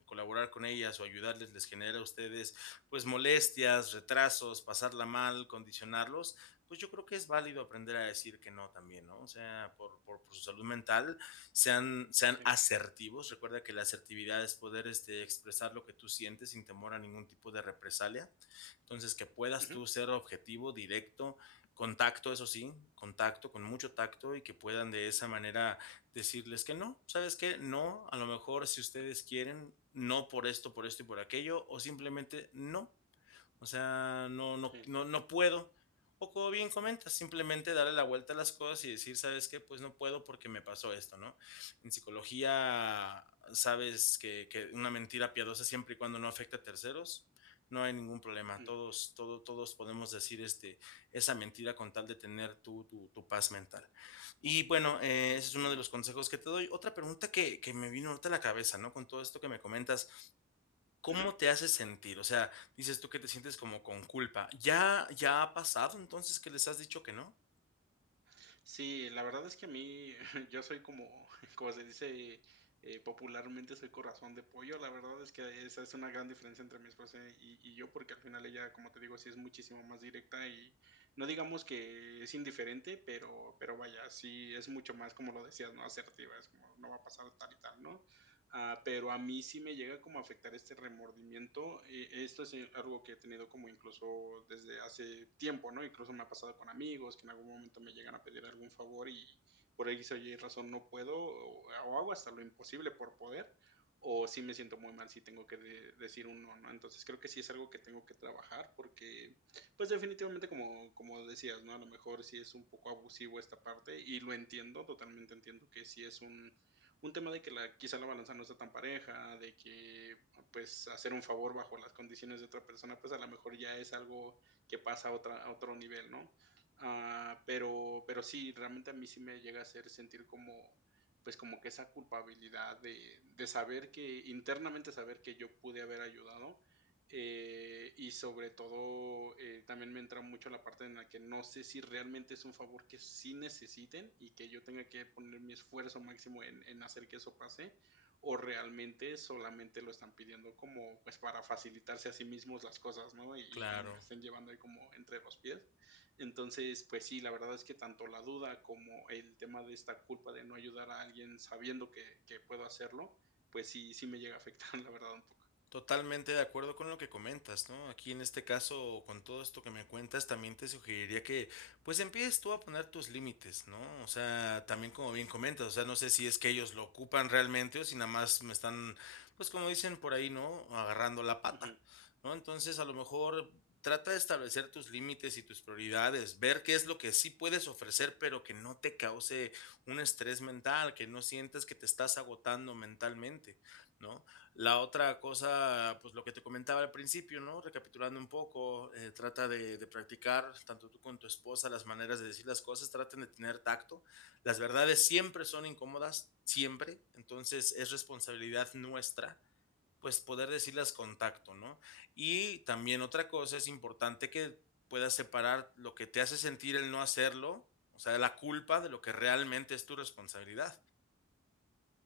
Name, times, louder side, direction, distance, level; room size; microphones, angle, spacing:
voice 1, 0.1-32.9 33.3-35.7 36.3-60.3 61.0-67.3 153.6-154.0 165.7-193.4 193.6-209.3 210.0-214.5 214.9-217.6 217.9-220.9, left 8 dB, 80° left, 0.5 m, -38 dB
voice 2, 55.3-55.8 61.1-61.3 68.3-116.5 116.8-130.7 131.2-136.5 137.1-163.1 163.5-165.2 181.6-181.8, right 3 dB, 55° right, 0.7 m, -47 dB
14.5 x 5.3 x 2.2 m
head